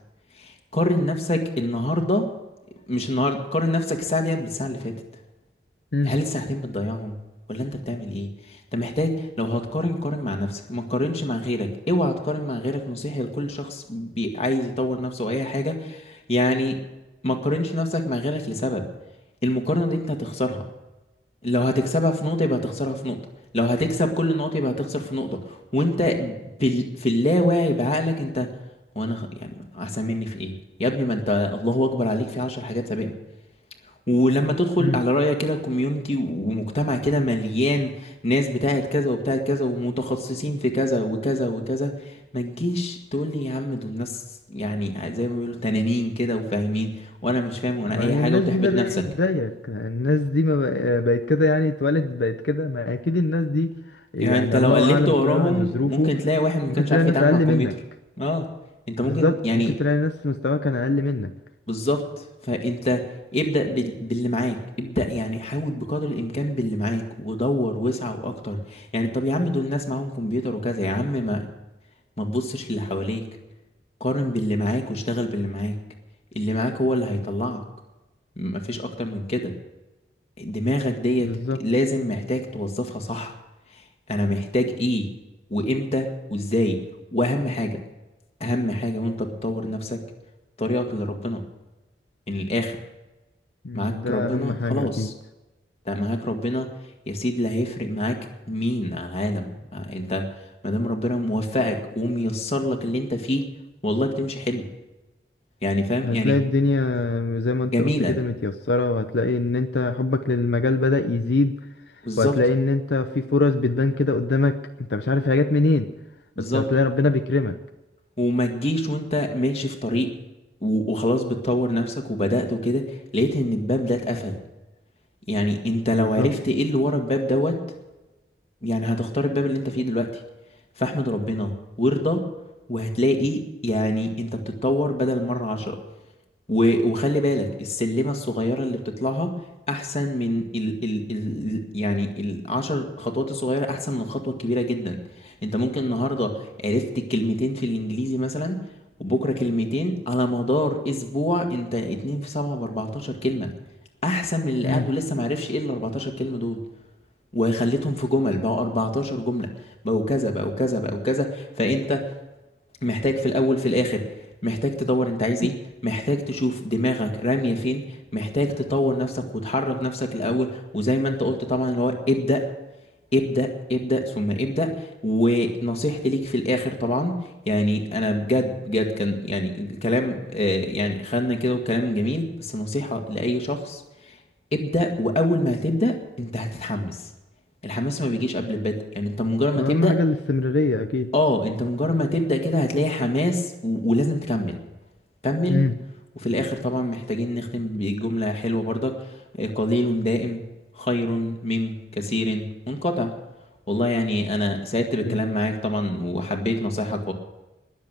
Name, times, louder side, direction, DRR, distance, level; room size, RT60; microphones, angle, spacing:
voice 1, 0.4-2.3 2.9-5.0 6.0-7.2 7.5-16.8 17.2-18.8 19.4-20.6 21.4-23.2 23.5-28.5 29.0-33.1 34.1-44.2 44.5-48.9 54.2-57.7 58.2-58.5 58.9-59.7 61.7-63.0 63.3-71.5 72.2-73.2 74.0-75.8 76.3-77.6 78.4-79.5 80.4-81.3 81.6-83.3 84.1-85.1 85.5-86.8 87.1-87.8 88.4-90.0 90.6-91.4 92.3-92.8 93.7-95.1 95.9-96.7 97.1-98.2 98.5-100.3 100.6-103.5 103.8-104.6 105.6-106.4 107.7-108.1 112.0-112.4 116.4-116.7 118.2-120.1 120.6-124.4 125.3-127.6 128.6-130.2 130.8-132.2 132.7-135.8 136.5-139.3 139.7-148.6 149.0-153.5 154.0-156.6 157.3-159.5 159.8-162.1 162.8-164.0 164.4-165.5 165.8-172.5 173.1-177.2 177.5-183.8 184.1-184.2 184.5-187.0 187.6-190.0 191.1-194.6 195.2-195.6 196.2-200.5 200.8-203.2 203.7-207.1, left 1 dB, 35° left, 3 dB, 1.8 m, -25 dB
voice 2, 47.8-56.1 56.8-57.7 59.0-61.3 81.2-81.6 93.6-95.1 106.0-111.5 112.2-114.6 114.9-115.9 116.4-117.6 125.9-126.3 154.6-154.9 189.6-191.1 195.5-195.8 205.0-205.2, left 2 dB, 75° left, 7 dB, 0.7 m, -22 dB
20.5 x 7.4 x 7.5 m, 1.0 s
head